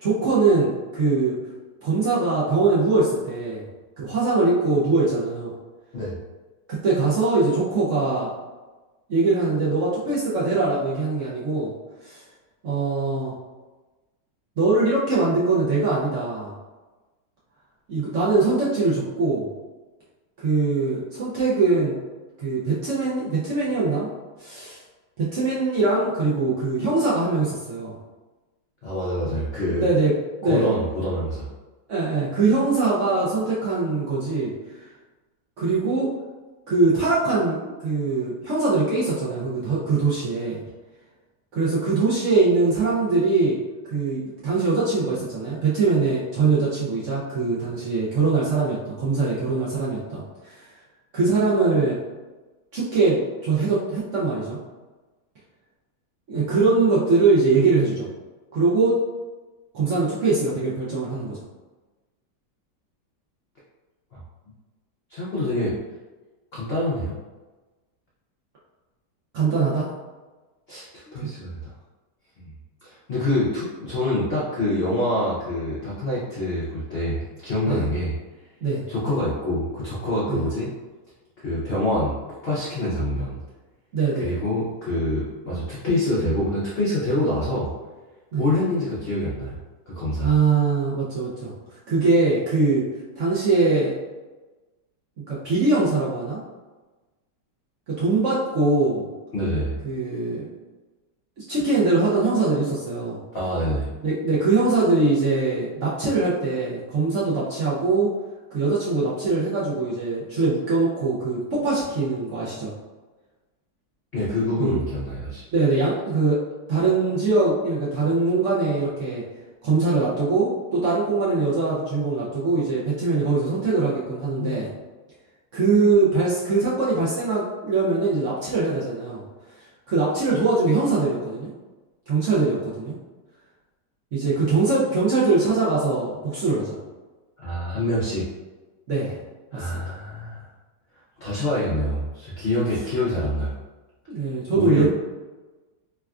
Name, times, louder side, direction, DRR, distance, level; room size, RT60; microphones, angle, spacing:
voice 1, 0.0-1.4 1.8-3.6 4.0-5.5 6.7-8.3 9.1-11.7 12.0-12.2 12.6-13.3 14.6-16.5 17.9-19.5 20.4-21.9 22.4-24.1 24.4-24.8 25.2-28.0 29.8-30.1 30.4-30.7 31.9-34.5 34.8-34.9 35.6-36.1 36.7-40.6 41.5-43.6 43.8-50.7 51.1-52.0 52.7-54.6 56.3-58.1 58.5-59.0 59.7-61.4 69.3-69.9 71.2-71.3 77.6-77.8 78.6-78.8 80.3-80.4 83.9-84.3 88.3-88.5 90.2-91.5 91.9-92.9 93.2-93.9 95.3-96.4 97.9-99.1 99.8-100.4 101.5-103.2 104.0-108.1 108.5-112.7 114.6-114.8 115.5-116.4 116.7-119.2 119.6-124.7 125.5-129.2 129.6-131.5 132.1-132.9 134.1-136.8 138.9-139.2 139.5-139.9 144.1-144.9, right 3 dB, 70° right, -7 dB, 0.7 m, -22 dB
voice 2, 28.8-29.9 30.4-31.5 65.1-65.7 66.5-67.1 70.7-71.7 72.4-72.5 72.8-78.1 78.9-80.7 81.4-83.4 84.2-87.7 88.4-89.6 89.9-90.4 99.3-99.8 103.3-103.9 114.1-115.4 124.4-124.6 137.4-138.2 139.5-140.5 141.2-143.6 144.5-144.9, left 1 dB, 85° left, -7 dB, 0.5 m, -26 dB
3.3 x 2.2 x 2.3 m, 1.2 s
omnidirectional pair, 1.8 m